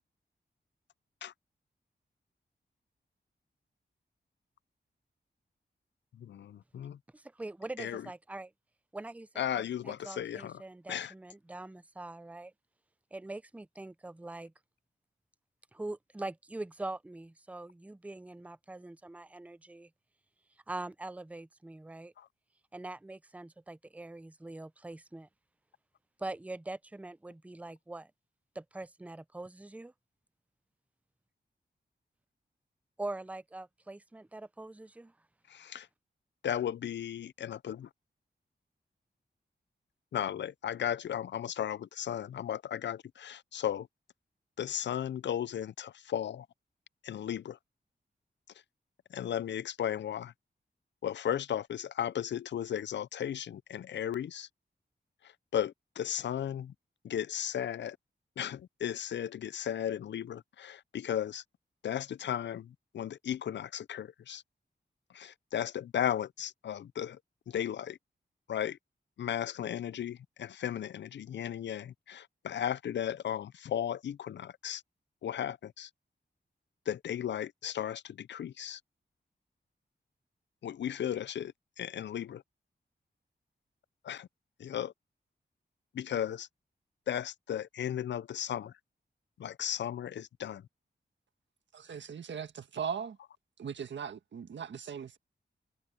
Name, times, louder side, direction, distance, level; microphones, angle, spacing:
voice 1, 6.1-7.0 7.8-8.0 9.4-10.6 10.9-11.1 22.2-22.3 35.5-35.9 36.4-37.9 40.1-43.9 44.6-46.5 47.0-47.6 49.1-50.3 51.0-54.5 55.2-56.7 57.0-58.0 58.4-61.4 61.8-64.4 65.1-67.2 67.5-68.0 68.5-68.8 69.2-74.8 75.2-75.9 76.9-78.8 80.6-82.4 84.0-84.3 84.6-84.9 85.9-86.5 87.1-88.7 89.4-90.7, left 10 dB, 80° left, 0.5 m, -35 dB
voice 2, 7.1-8.5 8.9-12.5 13.1-14.5 15.7-19.9 20.7-22.1 22.7-25.3 26.2-28.1 28.5-29.9 33.0-35.1, right 2 dB, 10° right, 0.5 m, -43 dB
voice 3, 91.7-93.2 93.6-95.2, right 7 dB, 85° right, 1.6 m, -39 dB
wide cardioid pair, 115°, 18 cm